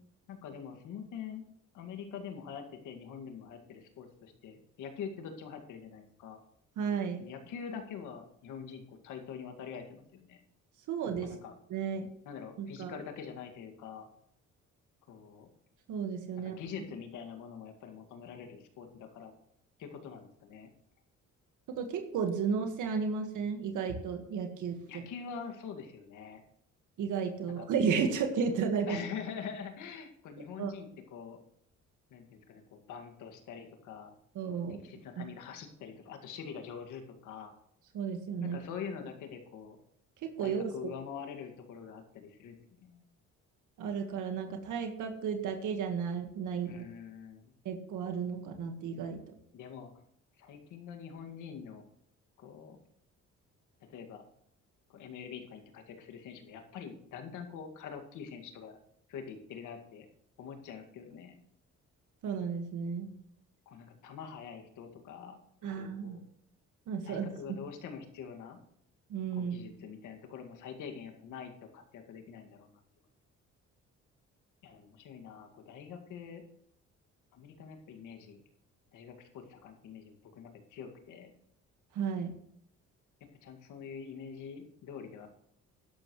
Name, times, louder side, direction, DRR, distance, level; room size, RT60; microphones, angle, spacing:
voice 1, 0.3-1.4 1.7-6.4 7.2-10.4 11.2-11.5 12.3-14.1 15.1-15.5 16.4-19.3 19.8-20.7 24.9-26.4 27.6-27.7 28.9-31.4 32.1-34.1 34.7-37.5 38.4-39.8 40.4-43.0 46.7-47.5 49.5-49.9 50.4-51.9 52.4-52.8 53.9-54.2 54.9-58.8 59.1-60.1 60.4-61.4 63.7-66.2 67.0-68.6 69.3-72.8 74.6-76.4 77.3-78.4 78.9-81.3 83.4-85.3, left 7 dB, 90° left, 5 dB, 2.1 m, -45 dB
voice 2, 6.8-7.2 10.9-11.3 11.7-12.1 12.6-13.0 15.9-16.5 21.8-25.0 27.0-29.0 30.6-30.7 34.4-34.8 35.2-35.3 37.9-38.6 40.2-40.9 43.8-46.8 47.7-49.2 62.2-63.1 65.6-66.2 66.9-67.3 69.1-69.5 81.9-82.3, right 6 dB, 80° right, 4 dB, 1.7 m, -33 dB
12.5 x 11.0 x 3.2 m, 0.71 s
cardioid pair, 90°, 30 cm